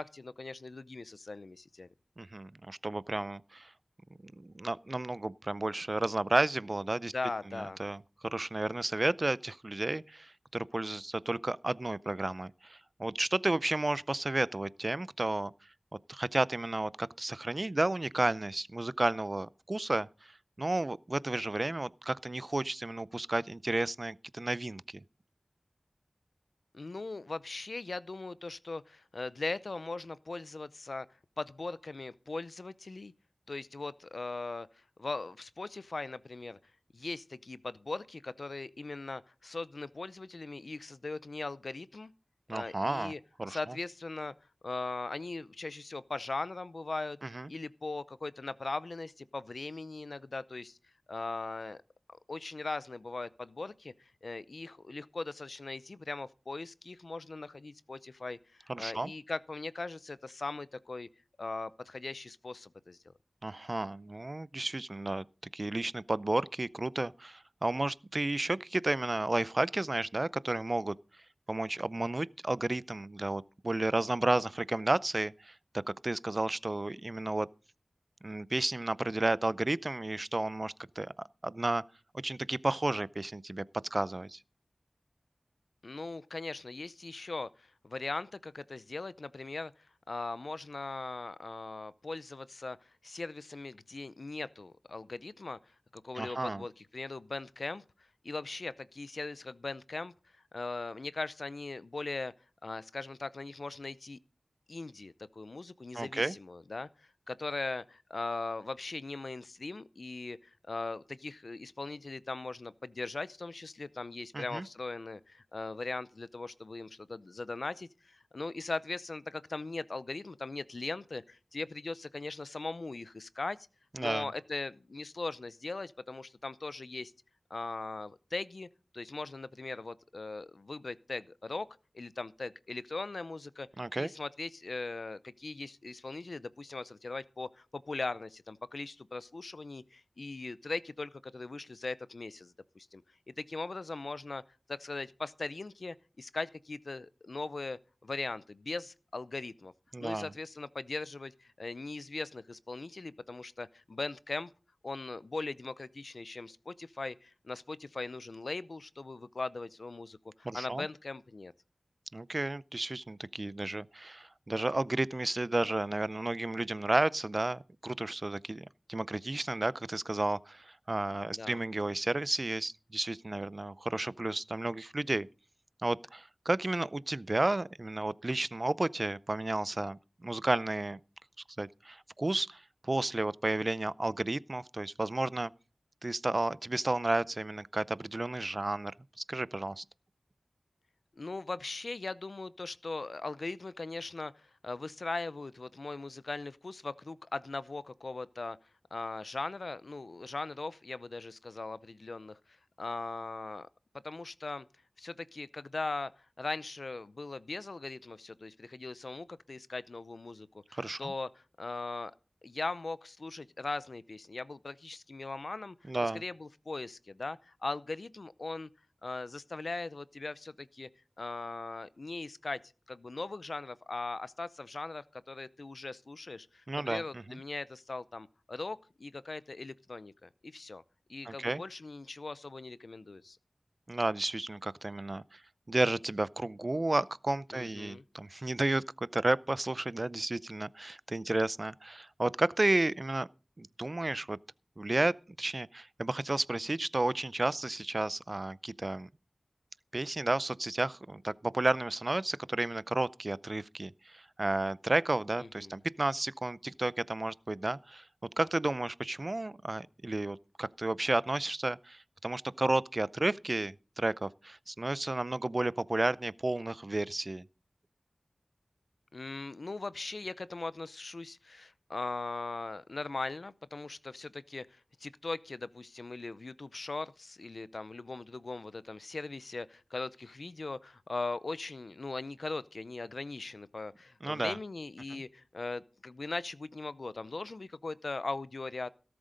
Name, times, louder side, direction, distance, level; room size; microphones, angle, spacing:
voice 1, 0.0-1.9 7.1-7.8 26.7-31.1 31.4-33.1 33.5-34.7 35.0-36.6 36.9-42.1 42.5-43.2 43.5-44.3 44.6-47.2 47.5-50.8 51.1-51.8 52.3-61.1 61.4-63.0 85.8-89.7 90.1-95.6 95.9-97.8 98.2-100.1 100.5-102.3 102.6-104.2 104.7-106.9 107.3-123.6 124.0-127.1 127.5-128.7 128.9-131.7 131.9-133.7 134.0-143.0 143.3-144.4 144.7-149.7 150.0-154.5 154.8-161.5 171.3-171.6 191.2-198.6 198.9-203.7 204.0-204.7 205.0-206.1 206.4-212.1 212.4-218.7 219.0-220.9 221.2-222.6 222.9-230.8 231.1-233.4 237.5-238.0 255.4-255.8 269.1-288.9, left 3 dB, 85° left, 0.6 m, -39 dB
voice 2, 2.2-3.7 4.2-7.1 7.6-8.0 8.3-15.5 16.1-20.1 20.6-24.8 42.5-43.1 43.4-43.6 47.3-47.5 58.7-59.1 63.4-65.3 65.5-71.0 71.5-75.5 76.0-77.5 78.2-81.1 81.4-81.8 82.2-83.6 83.9-84.4 96.2-96.6 105.9-106.3 114.3-114.6 124.0-124.3 133.8-134.1 149.9-150.3 160.4-160.9 162.1-175.3 175.8-181.0 181.6-185.5 186.0-188.9 189.2-189.8 210.7-211.1 215.9-216.2 226.7-227.0 231.3-231.6 233.9-235.4 235.7-243.3 243.6-244.4 244.8-249.1 249.9-258.0 258.4-267.5 284.2-284.6 285.1-285.2, right 2 dB, 50° right, 0.5 m, -32 dB
17.5 x 7.8 x 5.2 m
wide cardioid pair, 45°, 0 cm